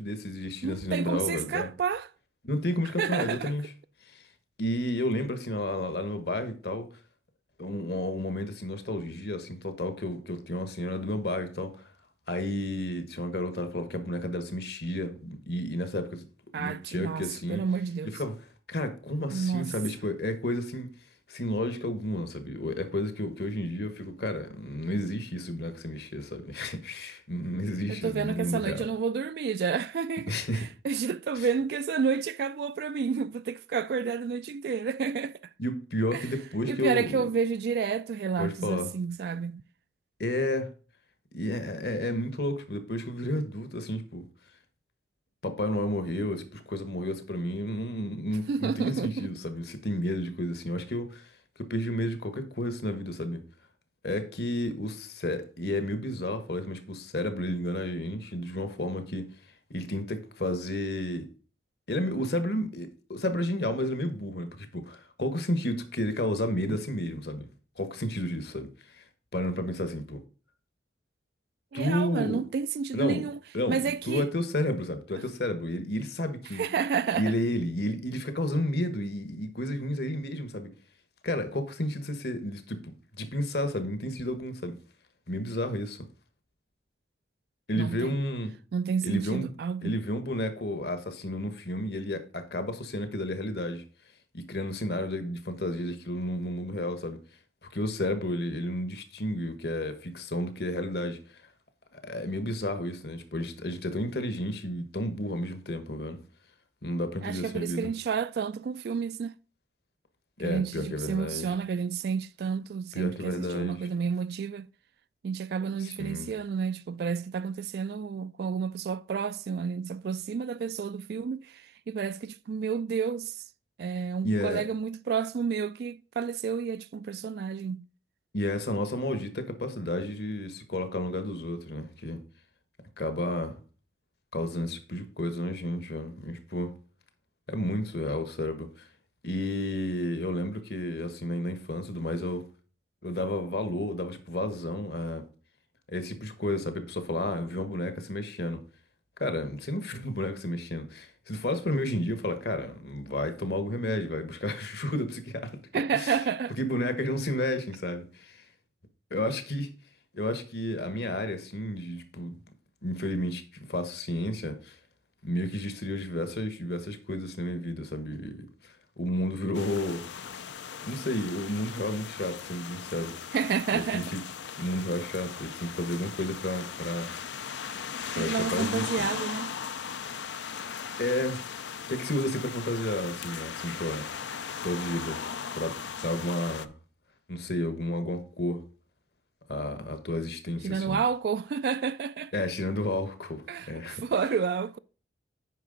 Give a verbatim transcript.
desses destinos assim Não tem como você lembrar, né? escapar. Não tem como escapar, exatamente. E eu lembro assim, lá, lá no meu bairro e tal, um, um momento assim, nostalgia, assim, total, que eu, que eu tenho uma senhora do meu bairro e tal. Aí tinha uma garota, ela falava que a boneca dela se mexia, e, e nessa época o Ah, que- Chuck, nossa, pelo assim, amor de ele Deus. ficava, cara, como assim, sabe? Nossa. Tipo, é coisa assim, sem lógica alguma, sabe? É coisa que, eu- que hoje em dia eu fico, cara, não existe isso, boneca se mexer, sabe? Não Eu existe tô no vendo que essa mundo noite eu real. não vou dormir já. Eu já tô vendo que essa noite acabou pra mim. Vou ter que ficar acordada a noite inteira. E o pior é que depois E o que pior é que eu eu. vejo direto Pode relatos falar. assim, sabe? É. E é, é, é muito louco, tipo, depois que eu virei adulto, assim, tipo, Papai Noel morreu, esse tipo de coisa morreu assim pra mim, não, não, não tem sentido, sabe? Você tem medo de coisa assim. Eu acho que eu, que eu perdi o medo de qualquer coisa assim na vida, sabe? É que o cé... E é meio bizarro falar isso, mas tipo, o cérebro ele engana a gente de uma forma que ele tenta fazer. Ele é meio- O cérebro, o cérebro é genial, mas ele é meio burro, né? Porque, tipo, qual que é o sentido de tu querer causar medo a si mesmo, sabe? Qual que é o sentido disso, sabe? Parando pra pensar assim, pô. Real, mano, não Tu. tem sentido nenhum. Não, Mas é não, tu é que. teu cérebro, sabe? Tu é teu cérebro. E ele, e ele sabe que, que ele é ele. E ele, ele fica causando medo e, e coisas ruins a ele mesmo, sabe? Cara, qual que é o sentido de você ser, de, tipo, de pensar, sabe? Não tem sentido algum, sabe? Meio bizarro isso. Ele Não vê tem. um. Não tem Ele vê sentido um, ele algum. vê um boneco assassino no filme e ele a- acaba associando aquilo ali à realidade. E criando um cenário de, de fantasia daquilo no, no mundo real, sabe? Porque o cérebro, ele, ele não distingue o que é ficção do que é realidade. É meio bizarro isso, né? Tipo, a gente, a gente é tão inteligente e tão burro ao mesmo tempo, velho. Não dá pra Acho entender que é assim a por isso que a vida. gente chora tanto com filmes, né? Que a É, gente, pior que é tipo, se emociona, verdade. que a gente sente tanto Pior sempre que é que assistiu alguma coisa verdade. meio emotiva. A gente acaba não Sim. diferenciando, né? Tipo, parece que tá acontecendo com alguma pessoa próxima. A gente se aproxima da pessoa do filme e parece que, tipo, meu Deus, é um E colega é, muito próximo meu que faleceu e é, tipo, um personagem. e é essa nossa maldita capacidade de se colocar no lugar dos outros, né? Que acaba causando esse tipo de coisa na gente, velho. E, tipo, é muito surreal o cérebro. E eu lembro que, assim, na, na infância e tudo mais, eu, eu dava valor, eu dava, tipo, vazão é esse tipo de coisa, sabe? A pessoa fala, ah, eu vi uma boneca se mexendo. Cara, você não viu uma boneca se mexendo. Se tu fala isso pra mim hoje em dia, eu falo, cara, vai tomar algum remédio, vai buscar ajuda psiquiátrica. Porque bonecas não se mexem, sabe? Eu acho que, eu acho que a minha área, assim, de, tipo, infelizmente, que faço ciência, meio que destruiu diversas, diversas coisas assim na minha vida, sabe? O mundo virou. Não sei, o mundo real é muito chato, sendo bem sincero. Eu senti que o mundo real é chato, eu tinha que fazer alguma coisa pra, pra, pra Ele dava escapar disso. fantasiado, né? É, o que é que se usa assim pra fantasiar, assim, assim, tua, tua vida? Pra dar alguma, não sei, alguma, alguma cor à, à tua existência, Tirando o assim. álcool, É, tirando o álcool. É. fora o álcool.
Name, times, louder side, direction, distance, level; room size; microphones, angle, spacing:
voice 1, 0.0-1.7 2.4-3.6 4.1-4.2 4.6-6.9 7.6-11.9 12.3-16.2 16.6-17.6 18.1-18.4 18.7-20.9 21.3-28.9 30.3-30.7 31.4-31.5 35.6-37.3 38.4-38.9 40.2-40.7 41.3-44.2 45.4-51.3 51.6-53.4 54.0-59.3 59.7-61.3 61.9-67.5 67.8-69.0 69.3-70.2 71.7-72.4 72.9-73.3 73.5-73.8 74.0-76.6 77.2-80.7 81.2-84.8 85.3-86.0 87.7-88.5 89.0-89.5 89.8-93.8 94.3-97.2 97.7-101.2 101.9-106.2 106.8-107.9 110.4-111.5 112.9-113.8 115.8-116.3 124.2-124.6 128.3-132.2 133.0-133.5 134.3-136.7 137.5-138.9 139.2-142.4 143.0-145.2 145.9-148.6 149.2-155.5 155.9-156.2 156.6-158.4 159.1-159.7 160.1-162.4 162.8-164.8 165.2-170.0 170.8-173.2 173.7-174.2 174.6-177.1 178.1-179.1 181.0-181.4 181.9-184.1 184.6-185.2 185.5-186.7 187.3-188.6 189.5-191.0 192.3-194.0, left 1 dB, 60° left, 1.3 m, -32 dB
voice 2, 0.6-2.1 3.0-3.5 16.5-18.1 19.3-19.7 27.9-35.4 36.1-36.3 36.7-39.6 48.5-49.3 66.7-66.8 71.7-73.4 73.7-74.3 76.5-77.3 87.7-88.2 88.7-90.0 107.2-109.3 110.4-114.7 115.2-123.4 123.8-127.9 155.7-156.5 173.3-174.1 178.2-179.5 190.6-192.3 193.5-194.8, right 6 dB, 60° right, 0.3 m, -30 dB
sound 1, 169.5-186.7, left 7 dB, 80° left, 0.5 m, -38 dB
9.2 x 5.6 x 3.9 m
head